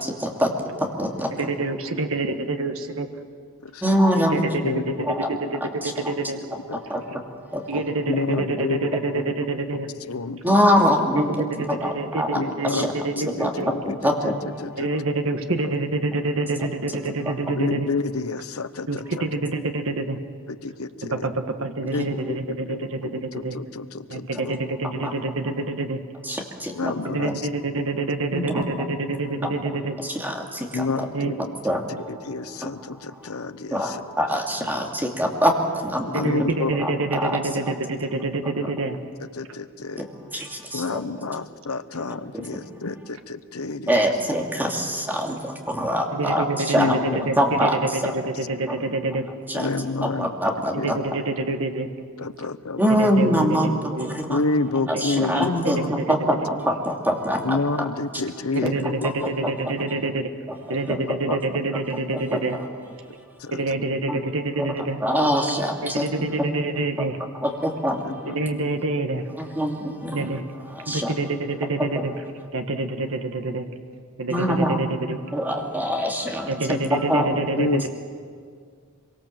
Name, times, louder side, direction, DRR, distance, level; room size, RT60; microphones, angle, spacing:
voice 1, 0.0-1.5 3.8-4.5 5.0-5.3 5.8-5.9 6.9-7.2 7.5-7.8 8.3-8.4 10.4-11.3 11.7-12.9 13.2-13.8 14.0-14.6 17.2-17.3 25.0-25.1 26.2-27.0 27.2-27.3 28.3-28.6 29.4-29.5 30.0-31.1 31.6-32.3 32.6-32.7 33.1-33.3 33.7-36.3 36.8-37.4 39.9-41.0 42.3-42.4 43.9-48.1 48.7-48.8 49.5-49.7 50.0-50.8 52.8-54.4 54.9-57.9 58.6-58.7 60.7-61.0 62.3-62.6 64.1-64.2 64.6-64.7 65.0-66.1 66.4-66.5 67.4-68.3 69.4-70.3 70.7-71.1 74.3-74.8 75.3-77.4, equal, 10° right, 1 dB, 2.7 m, -24 dB
voice 2, 1.3-3.2 4.2-6.5 7.7-9.9 11.1-13.7 14.8-17.9 18.9-20.2 21.0-23.6 24.1-26.0 27.0-30.0 31.1-31.3 36.1-39.0 46.1-49.2 50.7-51.9 53.0-54.2 54.9-56.2 58.5-60.3 60.7-62.6 63.5-65.0 65.8-67.2 68.2-69.3 70.1-70.4 70.9-72.1 72.5-73.7 74.2-75.2 76.5-77.9, right 2 dB, 65° right, 6 dB, 1.5 m, -27 dB
voice 3, 4.6-5.0 6.7-6.8 7.1-7.2 8.1-9.2 10.0-10.6 12.3-12.9 13.1-14.3 14.6-14.9 15.6-15.7 17.5-19.3 20.6-21.1 21.9-22.4 22.7-22.8 23.3-24.6 26.7-27.3 30.7-31.4 32.1-34.0 36.1-36.7 38.6-38.7 39.4-40.0 40.7-43.9 46.8-47.3 49.5-50.3 50.8-51.0 52.2-53.6 54.3-55.9 57.4-59.5 61.3-61.4 63.4-63.6 65.2-65.3 68.0-68.4 77.6-77.9, left 3 dB, 70° left, 12 dB, 1.0 m, -29 dB
25.5 x 24.0 x 7.6 m, 2.1 s
head